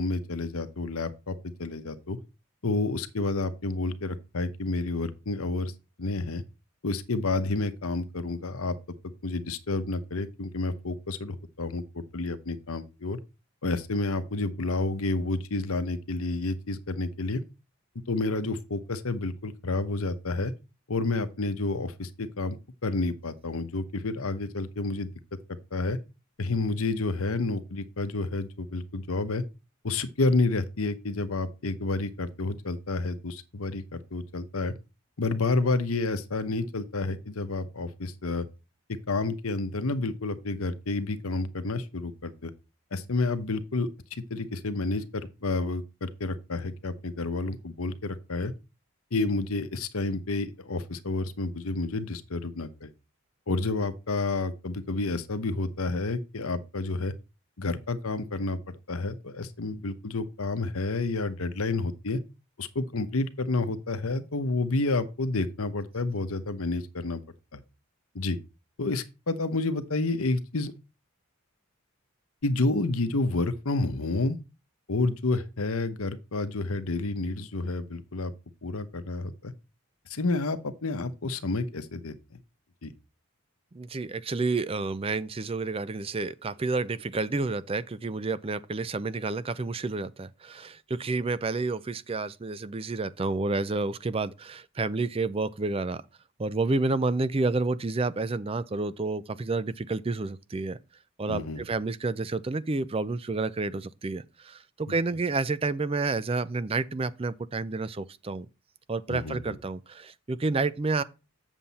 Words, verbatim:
में चले जाते हो, लैपटॉप पे चले जाते हो, तो उसके बाद आपने बोल के रखा है कि मेरी वर्किंग आवर्स इतने हैं, तो इसके बाद ही मैं काम करूँगा। आप तब तक मुझे डिस्टर्ब ना करें क्योंकि मैं फ़ोकस्ड होता हूँ टोटली अपने काम की ओर। और ऐसे में आप मुझे बुलाओगे वो चीज़ लाने के लिए, ये चीज़ करने के लिए, तो मेरा जो फ़ोकस है बिल्कुल ख़राब हो जाता है और मैं अपने जो ऑफ़िस के काम को कर नहीं पाता हूँ, जो कि फिर आगे चल के मुझे दिक्कत करता है। कहीं मुझे जो है नौकरी का जो है जो बिल्कुल जॉब है, वो सिक्योर नहीं रहती है कि जब आप एक बारी करते हो चलता है, दूसरी बारी करते हो चलता है। पर बार-बार ये ऐसा नहीं चलता है कि जब आप ऑफ़िस अ, के काम के अंदर ना बिल्कुल अपने घर के भी काम करना शुरू कर दें। ऐसे में आप बिल्कुल अच्छी तरीके से मैनेज कर पा करके रखा है कि आपने घरवालों को बोल के रखा है कि मुझे इस टाइम पे ऑफ़िस आवर्स में मुझे मुझे डिस्टर्ब ना करें। और जब आपका कभी-कभी ऐसा भी होता है कि आपका जो है घर का काम करना पड़ता है, तो ऐसे में बिल्कुल जो काम है या डेडलाइन होती है, उसको कंप्लीट करना होता है, तो वो भी आपको देखना पड़ता है, बहुत ज़्यादा मैनेज करना पड़ता है। जी, तो इसके बाद आप मुझे बताइए एक चीज़ कि जो ये जो वर्क फ्रॉम होम और जो है घर का जो है डेली नीड्स जो है बिल्कुल आपको पूरा करना होता है। ऐसे में आप अपने आप को समय कैसे देते हैं? जी। जी, एक्चुअली अ, मैं इन चीज़ों के रिगार्डिंग जैसे काफ़ी ज़्यादा डिफ़िकल्टी हो जाता है क्योंकि मुझे अपने आप के लिए समय निकालना काफ़ी मुश्किल हो जाता है। क्योंकि मैं पहले ही ऑफ़िस के आवर्स में जैसे बिज़ी रहता हूँ और एज़ अ उसके बाद फैमिली के वर्क वगैरह, और वो भी मेरा मानना है कि अगर वो चीज़ें आप ऐसा ना करो तो काफ़ी ज़्यादा डिफ़िकल्टीज़ हो सकती है और हुँ, आपके हुँ। फैमिलीज़ के साथ जैसे होता है ना कि प्रॉब्लम्स वगैरह क्रिएट हो सकती है। तो कहीं न जी। कहीं ऐसे टाइम पे मैं एज़ अ अपने नाइट में अपने आप को टाइम देना सोचता हूँ और हुँ, प्रेफ़र हुँ। करता हूँ, क्योंकि नाइट में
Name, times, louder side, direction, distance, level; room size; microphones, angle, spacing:
voice 1, 0.0-2.2 2.6-5.7 6.0-6.4 6.8-8.8 9.2-13.2 13.6-17.4 18.1-20.5 20.9-26.0 26.4-29.4 29.8-34.7 35.2-38.5 38.9-42.5 42.9-48.5 49.1-52.9 53.5-57.1 57.6-58.6 58.9-62.2 62.6-67.2 67.5-67.6 68.1-68.4 68.8-70.7 72.4-74.4 74.9-78.3 78.6-79.5 80.1-82.4 82.8-82.9 101.3-101.6 109.1-109.6, left 2 dB, 75° left, 0.9 m, -30 dB
voice 2, 83.7-96.0 96.4-100.8 101.2-108.5 108.9-111.0, right 3 dB, 25° right, 0.4 m, -30 dB
7.6 x 7.2 x 4.1 m
head